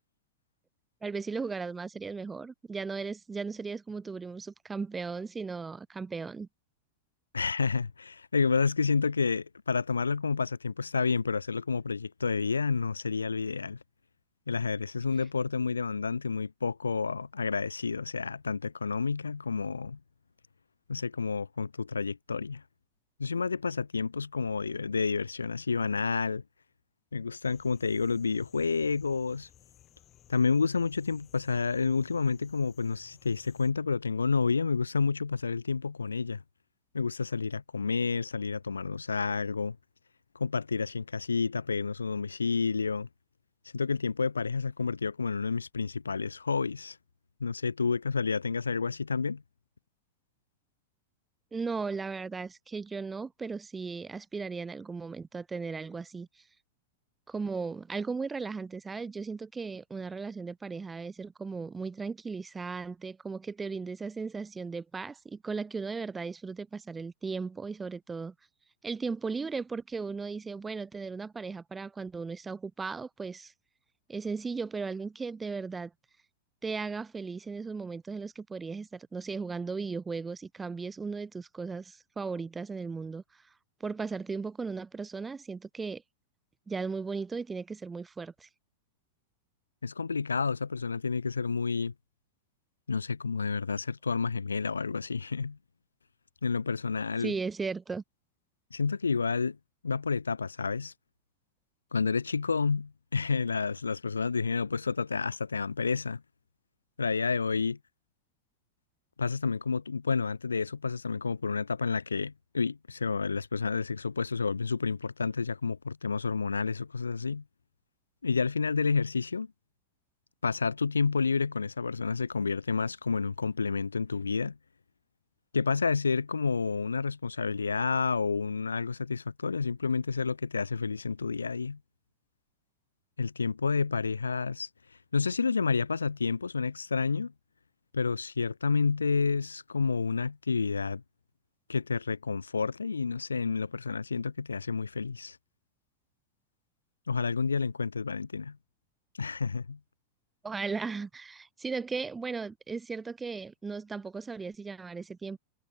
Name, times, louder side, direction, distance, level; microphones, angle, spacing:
voice 1, 1.0-6.5 51.5-56.3 57.3-68.3 68.8-73.5 74.1-75.9 76.6-83.2 83.8-86.0 86.7-88.5 97.2-98.0 150.4-155.4, right 4 dB, 15° right, 1.2 m, -36 dB
voice 2, 7.3-13.8 14.5-20.0 20.9-22.6 23.2-26.4 27.1-29.5 30.3-36.4 36.9-39.8 40.3-43.1 43.7-47.0 47.4-49.4 89.8-91.9 92.9-95.6 96.4-97.3 98.7-99.6 99.8-100.9 101.9-106.2 107.0-107.8 109.2-117.4 118.2-119.5 120.4-124.5 125.5-131.8 133.2-134.7 135.1-137.3 137.9-141.0 141.7-145.4 147.1-148.6 149.2-149.8, left 5 dB, 75° left, 1.4 m, -30 dB
sound 1, 27.4-33.7, left 12 dB, 30° left, 5.9 m, -60 dB
figure-of-eight pair, 90°, 0 cm